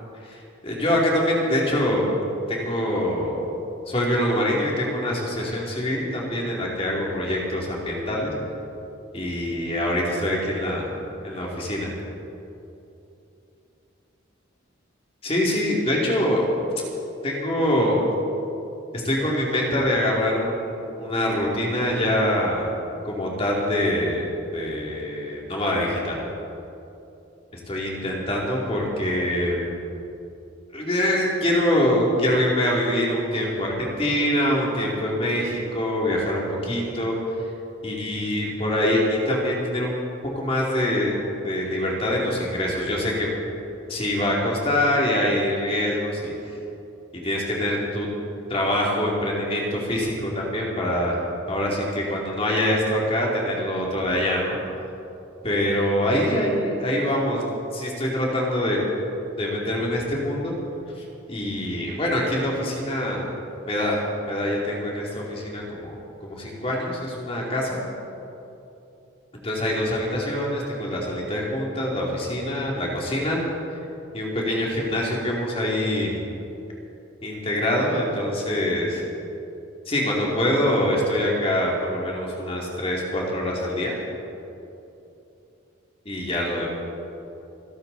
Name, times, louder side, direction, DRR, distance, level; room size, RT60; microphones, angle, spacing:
voice 1, 0.2-2.1 2.5-3.4 3.9-8.3 9.1-11.9 15.2-16.5 17.2-18.0 18.9-22.7 23.0-24.3 24.5-26.2 27.7-29.7 30.7-37.2 37.8-39.9 40.3-41.2 41.4-43.3 43.9-46.3 47.2-48.1 48.5-51.2 51.5-54.6 55.4-58.8 59.4-60.5 61.0-63.2 63.6-66.0 66.2-67.8 69.4-73.4 74.1-76.1 77.2-79.0 79.9-83.9 86.0-86.7, left 1 dB, 30° left, -3 dB, 2.7 m, -24 dB
27.5 x 11.5 x 4.1 m, 2.8 s
head